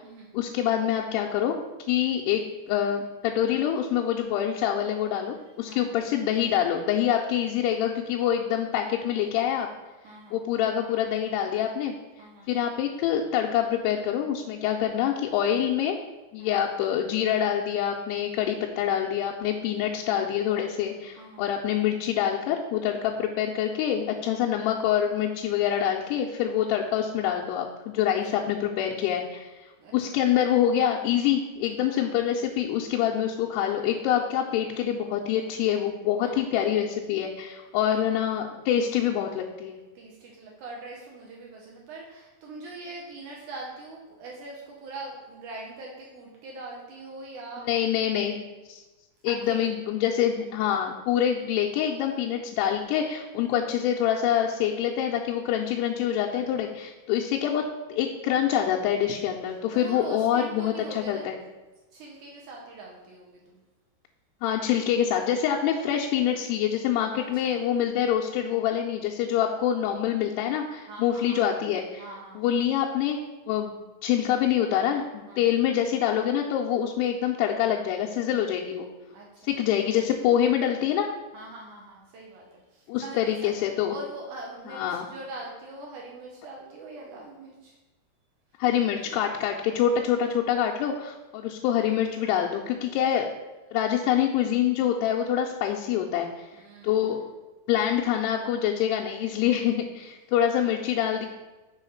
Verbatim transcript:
उसके बाद में आप क्या करो कि एक अ, कटोरी लो, उसमें वो जो बॉइल्ड चावल है वो डालो, उसके ऊपर से दही डालो। दही आपके इजी रहेगा क्योंकि वो एकदम पैकेट में लेके आए आप, हाँ हाँ वो पूरा का पूरा दही डाल दिया आपने। हाँ हाँ फिर आप एक तड़का प्रिपेयर करो। उसमें क्या करना कि ऑयल में ये हाँ आप जीरा डाल दिया आपने, कड़ी पत्ता डाल दिया आपने, पीनट्स डाल दिए थोड़े से, हाँ हाँ और आपने मिर्ची डालकर वो तड़का प्रिपेयर करके अच्छा सा नमक और मिर्ची वगैरह डाल के फिर वो तड़का उसमें डाल दो आप, जो राइस आपने प्रिपेयर किया है उसके अंदर। वो हो गया इजी, एकदम सिंपल रेसिपी। उसके बाद में उसको खा लो। एक तो आपके पेट के लिए बहुत ही अच्छी है, वो बहुत ही हाँ प्यारी रेसिपी है, और ना टेस्टी भी बहुत लगती है। टेस्टी तो लग कर्ड राइस तो मुझे भी पसंद है, पर तुम जो ये पीनट्स डालती हो ऐसे उसको पूरा ग्राइंड करके कूट के डालती हो या नहीं नहीं नहीं, एकदम ऐसे? ही जैसे, हाँ पूरे लेके एकदम पीनट्स डाल के उनको अच्छे से थोड़ा सा सेक लेते हैं ताकि वो क्रंची क्रंची हो जाते हैं थोड़े। तो इससे क्या, बहुत एक क्रंच आ जाता है डिश के अंदर, तो फिर वो तो और स्प्लिट वो बहुत नहीं अच्छा होते करता है। छिलके के साथ ही डालती होगी तुम? हाँ छिलके के साथ, जैसे आपने फ्रेश पीनट्स लिए, जैसे मार्केट अच्छा। में वो मिलते हैं रोस्टेड, वो वाले नहीं, जैसे जो आपको नॉर्मल मिलता है ना, हाँ हाँ मूंगफली जो हाँ आती है, हाँ हाँ वो लिया आपने, वो छिलका भी नहीं उतारा, हाँ तेल में जैसे ही डालोगे ना तो वो उसमें एकदम तड़का लग जाएगा, सिजल हो जाएगी वो, अच्छा। सिक जाएगी जैसे पोहे में डलती है ना, हाँ हाँ हाँ हाँ सही बात है। उस समझ गई तरीके समझ से। गई। तो और वो अ, मिर्च जो हाँ, डालती हो वो हरी मिर्च डालती हो या लाल मिर्च? हरी मिर्च काट काट के छोटा छोटा छोटा काट लो, और उसको हरी मिर्च भी डाल दो, क्योंकि क्या है, राजस्थानी कुजीन जो होता है वो थोड़ा स्पाइसी होता है, तो हम्म। ब्लैंड खाना आपको जचेगा नहीं, इसलिए थोड़ा सा मिर्ची डाल दी।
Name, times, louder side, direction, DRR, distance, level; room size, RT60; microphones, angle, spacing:
voice 1, 0.3-1.6 1.9-9.7 10.3-11.9 12.5-16.0 16.3-29.5 29.9-39.8 47.7-48.4 48.7-48.8 49.2-57.6 57.9-61.4 64.4-72.0 72.4-73.2 73.5-78.9 79.4-81.1 82.9-84.0 84.7-85.1 88.6-93.3 93.7-96.5 96.8-97.2 97.7-101.3, left 10 dB, 90° left, -2 dB, 2.7 m, -26 dB
voice 2, 10.0-10.4 12.2-12.5 16.4-16.6 21.2-21.5 22.9-23.0 26.4-26.6 28.1-28.4 29.8-30.2 31.8-32.0 36.2-36.5 37.8-38.1 40.0-47.9 49.3-49.7 59.5-61.3 61.9-63.6 67.1-67.6 70.9-71.5 72.0-72.4 75.3-75.5 79.1-79.6 81.3-87.8 89.0-89.2 96.5-97.2 100.5-100.9, right 2 dB, 75° right, -2 dB, 1.8 m, -42 dB
6.4 x 3.8 x 5.6 m, 1.1 s
omnidirectional pair, 4.7 m